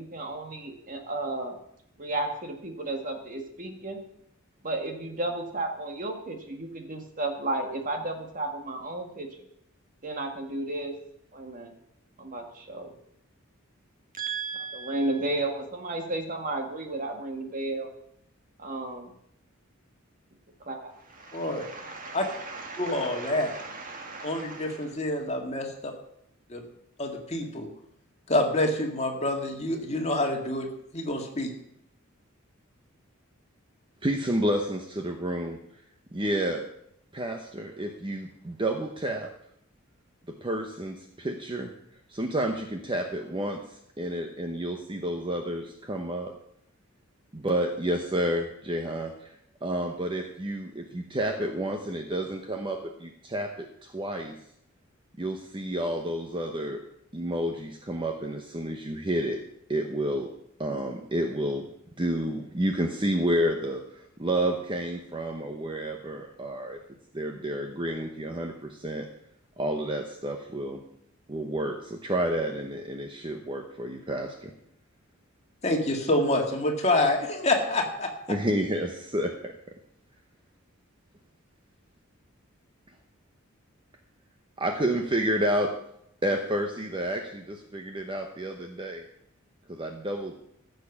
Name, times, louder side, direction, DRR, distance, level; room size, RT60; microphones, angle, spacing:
voice 1, 0.0-1.6 2.0-4.0 4.6-9.3 10.0-10.9 11.3-11.7 12.2-12.9 14.1-17.9 18.6-19.1 20.6-24.9, right 2 dB, 40° right, 4 dB, 1.9 m, -33 dB
voice 2, 21.3-21.6 22.1-22.2 22.8-23.5 24.2-25.9 26.5-26.6 27.0-27.7 28.3-30.7 30.9-31.5 75.6-78.1, left 1 dB, 30° left, 2 dB, 2.1 m, -27 dB
voice 3, 34.0-35.6 36.1-36.6 37.1-39.3 40.4-41.7 42.1-46.3 47.3-54.3 55.2-56.8 57.1-59.4 59.7-60.3 60.6-61.7 62.0-66.8 67.1-69.1 69.6-70.8 71.3-74.5 78.3-79.7 84.6-85.7 86.2-89.0 89.7-90.4, right 1 dB, 25° right, 4 dB, 1.0 m, -30 dB
15.0 x 6.7 x 7.2 m, 0.74 s
head